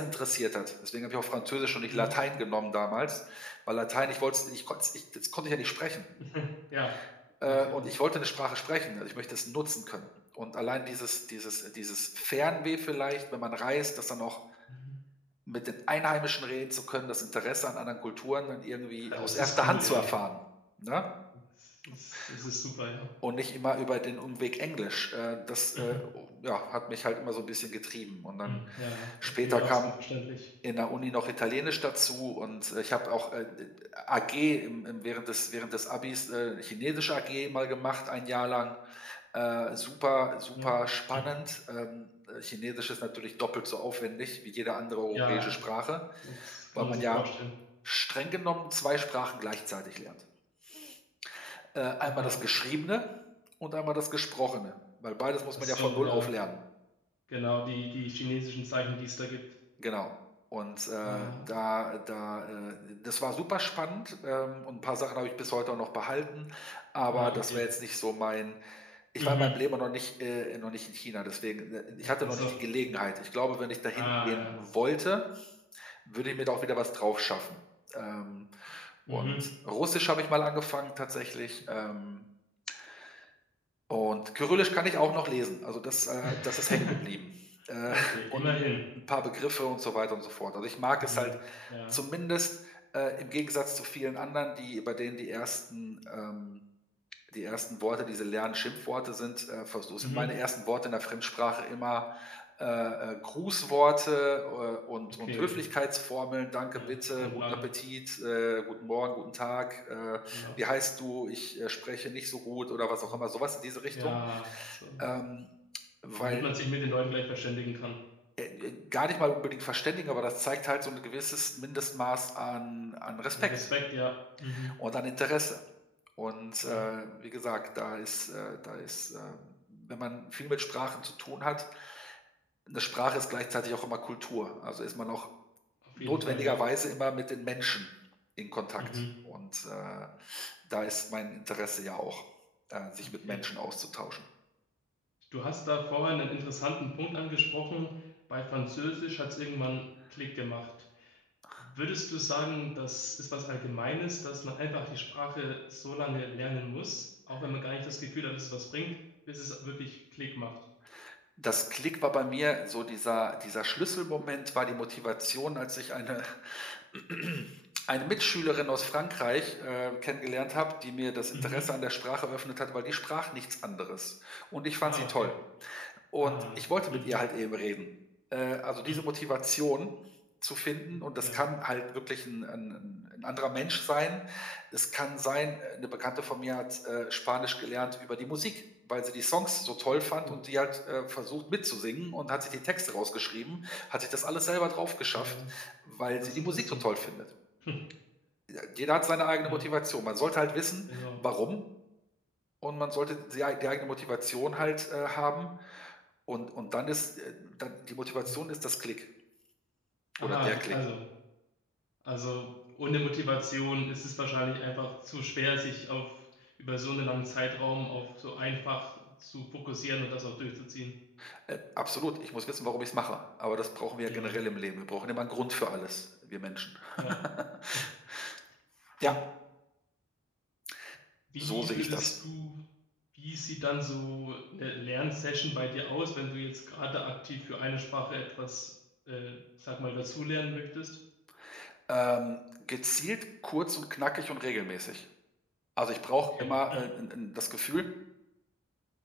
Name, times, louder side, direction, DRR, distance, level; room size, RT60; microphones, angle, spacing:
voice 1, 0.0-6.1 6.9-7.1 7.4-10.1 10.3-14.4 15.5-20.4 20.8-21.1 22.1-22.5 23.2-29.9 30.6-47.2 47.8-50.2 50.7-53.1 53.6-54.7 55.0-56.6 59.8-60.1 60.5-77.6 77.9-82.2 82.7-83.3 83.9-87.3 87.7-88.6 89.1-96.6 97.3-115.5 116.0-116.5 118.4-123.7 124.5-125.6 126.2-132.2 132.7-135.3 136.0-137.9 138.4-142.2 142.7-144.2 151.4-151.7 160.9-175.3 175.6-177.9 178.3-179.9 180.4-188.5 188.9-197.2 198.5-201.6 202.6-206.0 206.3-209.1 210.2-210.7 221.2-228.4 228.9-229.2 230.7-231.0 231.4-232.1 241.4-242.4 242.7-245.1 245.8-247.8, left 1 dB, 5° left, 5 dB, 0.4 m, -34 dB
voice 2, 6.3-6.9 7.4-7.6 14.8-15.0 19.0-20.0 21.6-23.1 25.7-25.8 28.4-29.7 30.1-30.5 40.6-40.7 45.1-45.5 46.2-47.5 52.0-52.4 55.6-56.3 57.3-59.4 61.0-61.5 67.1-67.6 69.2-69.5 72.0-72.5 73.9-74.5 79.1-79.4 86.2-86.9 87.9-88.8 91.1-91.3 91.7-92.0 100.0-100.3 105.2-105.5 106.8-107.7 110.3-110.6 113.9-115.0 116.2-118.0 123.4-124.1 124.4-124.7 126.6-126.8 135.8-136.5 138.8-139.1 143.0-143.4 145.3-149.8 150.1-150.7 151.0-151.2 151.6-158.9 159.3-160.5 171.3-171.6 174.8-175.3 176.2-176.6 176.9-177.0 181.2-181.4 195.1-195.5 196.3-196.8 197.6-197.8 199.5-199.6 200.9-201.2 210.2-211.0 212.0-212.5 212.8-218.9 219.2-220.9 224.1-224.4 227.0-227.1 227.7-227.8 229.0-229.1 231.3-232.5 233.2-238.7 239.1-240.9, left 2 dB, 55° left, 0 dB, 0.6 m, -35 dB
4.6 x 4.3 x 5.4 m, 0.90 s
head